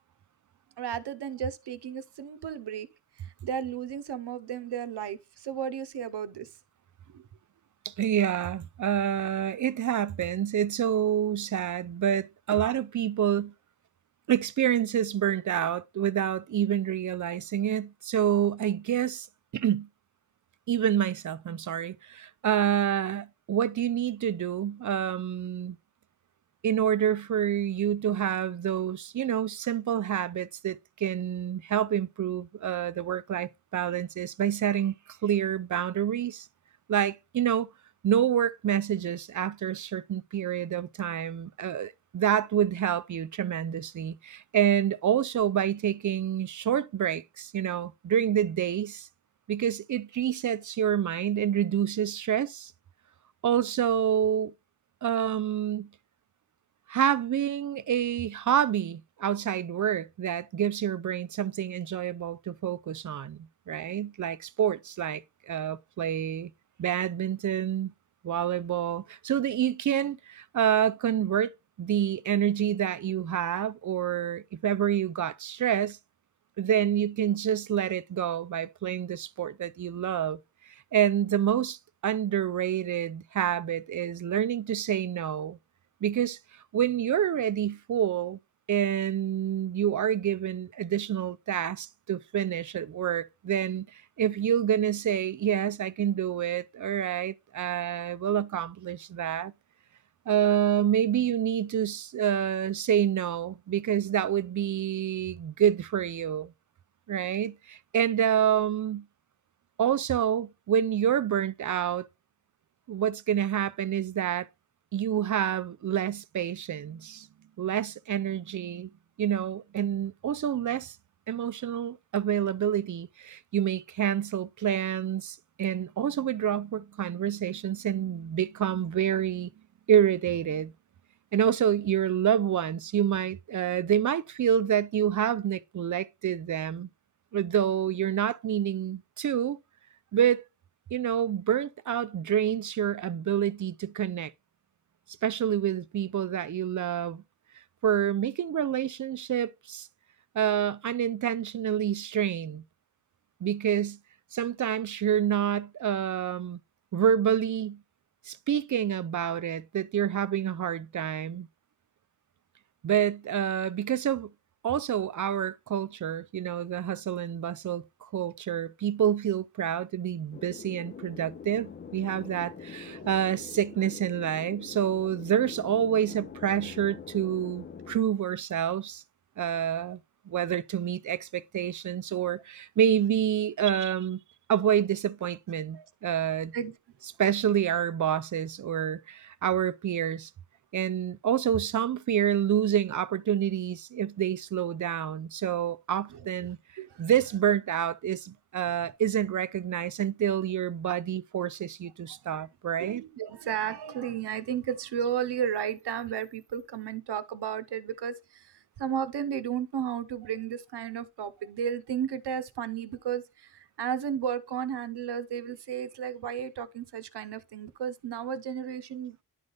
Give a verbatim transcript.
rather than just taking a simple break. They are losing some of them their life. So what do you say about this? Yeah, uh, it happens. It's so sad, but a lot of people experiences burnt out without even realizing it. So I guess even myself, I'm sorry. Uh, what you need to do um, in order for you to have those, you know, simple habits that can help improve uh, the work life balance is by setting clear boundaries. Like, you know, no work messages after a certain period of time. Uh, that would help you tremendously. And also by taking short breaks, you know, during the days, because it resets your mind and reduces stress. Also, um, having a hobby outside work that gives your brain something enjoyable to focus on, right? Like sports, like uh, play badminton, volleyball, so that you can uh, convert the energy that you have, or if ever you got stressed, then you can just let it go by playing the sport that you love. And the most underrated habit is learning to say no, because when you're already full and you are given additional tasks to finish at work, then if you're gonna say yes, I can do it, all right, I will accomplish that, uh, maybe you need to s- uh, say no, because that would be good for you, right? And um, also when you're burnt out, what's going to happen is that you have less patience, less energy, you know, and also less emotional availability. You may cancel plans and also withdraw for conversations and become very irritated. And also your loved ones, you might uh, they might feel that you have neglected them, though you're not meaning to. But you know, burnt out drains your ability to connect, especially with people that you love, for making relationships uh, unintentionally strained, because sometimes you're not um, verbally speaking about it that you're having a hard time, but uh, because of also our culture, you know, the hustle and bustle culture, people feel proud to be busy and productive. We have that uh, sickness in life. So there's always a pressure to prove ourselves, uh, whether to meet expectations or maybe um, avoid disappointment, uh, Ex- especially our bosses or our peers. And also some fear losing opportunities if they slow down, so often this burnt out is uh, isn't recognized until your body forces you to stop, right? Exactly. I think it's really a right time where people come and talk about it, because some of them they don't know how to bring this kind of topic. They'll think it as funny because as in work on handlers, they will say it's like, why are you talking such kind of thing? Because now a generation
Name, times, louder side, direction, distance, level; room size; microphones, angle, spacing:
voice 1, 0.8-2.9 3.2-6.5 7.1-7.2 172.9-173.1 183.8-183.9 185.7-185.9 186.2-186.8 196.1-196.3 196.8-197.1 202.1-202.4 202.8-219.2, right 9 dB, 85° right, 0.8 m, -33 dB
voice 2, 7.9-13.5 14.3-19.3 19.5-19.9 20.7-25.8 26.6-35.0 35.2-36.5 36.9-37.7 38.0-49.1 49.5-52.7 53.4-54.5 55.0-55.9 56.9-65.2 65.5-66.5 66.8-67.9 68.2-76.0 76.6-80.4 80.9-85.6 86.0-86.4 86.7-88.4 88.7-99.5 100.3-106.5 107.1-109.0 109.8-112.1 112.9-114.5 114.9-117.3 117.6-118.9 119.2-121.0 121.3-129.5 129.9-130.7 131.3-136.9 137.3-139.6 140.1-140.4 140.9-144.3 145.2-147.2 147.8-149.9 150.4-152.6 153.4-154.0 154.3-156.6 156.9-157.8 158.3-161.5 162.8-164.3 164.6-179.0 179.4-180.0 180.3-184.2 184.5-186.5 187.2-190.3 190.7-196.6 197.0-203.0, right 10 dB, 50° right, 0.4 m, -27 dB
sound 1, 170.3-178.0, left 6 dB, 30° left, 0.4 m, -44 dB
11.0 x 3.9 x 3.4 m
wide cardioid pair, 145°, 39 cm